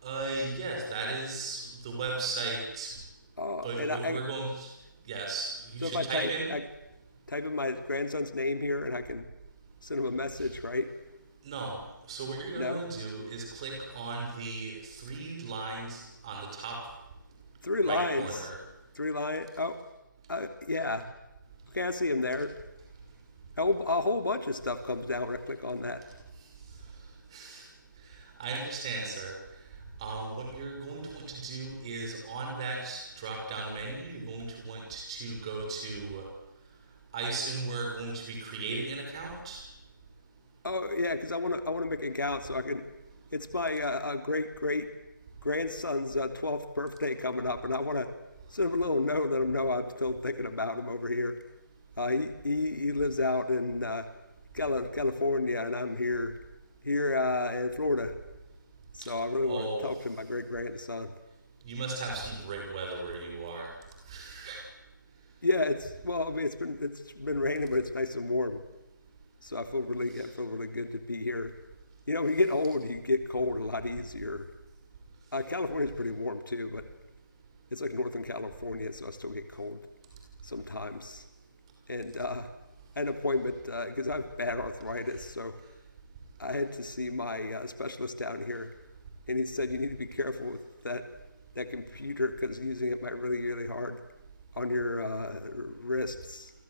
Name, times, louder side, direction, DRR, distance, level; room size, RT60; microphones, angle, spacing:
voice 1, 0.0-2.9 3.6-4.7 5.1-6.5 11.4-11.8 12.1-16.8 17.8-18.6 27.3-27.6 28.4-29.3 30.0-36.2 37.1-39.6 59.0-59.1 59.4-59.9 61.7-63.7 64.1-64.6, right 3 dB, 15° right, 1 dB, 5.8 m, -36 dB
voice 2, 3.4-4.2 5.8-6.6 7.3-9.3 9.8-10.9 12.6-12.9 17.6-18.4 19.0-19.8 20.3-21.1 21.7-22.6 23.6-26.0 40.6-42.9 43.3-44.9 45.4-48.1 48.5-51.4 52.0-54.1 54.5-56.3 56.8-58.2 58.9-61.1 65.4-68.6 69.4-71.5 72.1-74.5 75.3-76.8 77.7-79.8 80.4-81.2 81.9-82.5 83.0-85.6 86.4-88.7 89.3-91.1 91.6-94.0 94.6-96.5, left 2 dB, 75° left, 8 dB, 3.6 m, -31 dB
29.5 x 24.5 x 8.1 m, 0.91 s
figure-of-eight pair, 175°, 11 cm